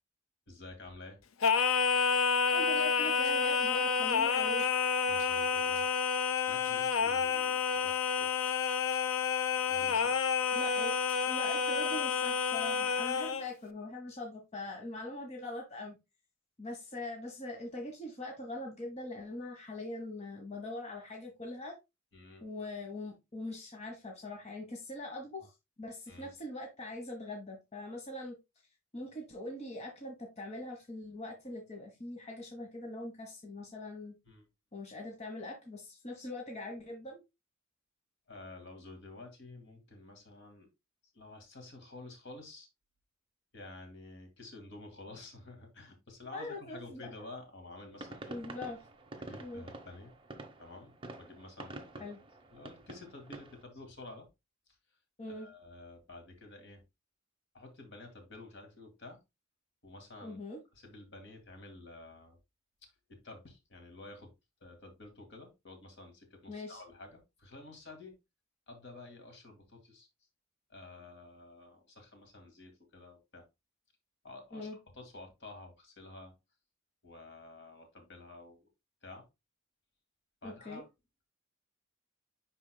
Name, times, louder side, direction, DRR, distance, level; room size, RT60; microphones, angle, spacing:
voice 1, 0.5-1.2 5.1-5.8 6.3-8.4 9.7-10.2 22.1-22.5 26.1-26.3 34.3-34.5 38.3-40.7 41.1-42.7 43.5-48.3 49.2-50.1 50.6-52.1 52.5-54.3 55.3-56.8 57.5-59.2 59.8-60.4 60.7-62.4 62.8-64.3 64.6-68.2 68.7-70.1 70.7-73.5 74.2-76.4 77.0-78.7 79.0-79.3 80.4-80.9, left 2 dB, 60° left, 4 dB, 2.1 m, -51 dB
Singing, 1.4-13.5, left 6 dB, 80° left, 0.6 m, -29 dB
voice 2, 2.5-4.7 10.5-11.0 11.3-16.0 16.6-21.8 22.4-25.5 25.8-28.4 28.9-34.2 34.7-37.2 46.3-47.4 48.3-48.8 49.4-49.6 52.0-52.2 55.2-55.5 60.2-60.6 66.5-66.8 74.5-74.8 80.4-80.8, left 2 dB, 35° left, 1 dB, 1.2 m, -42 dB
sound 1, 47.9-53.6, right 2 dB, 25° right, 0.9 m, -48 dB
10.5 x 4.0 x 2.2 m, 0.23 s
head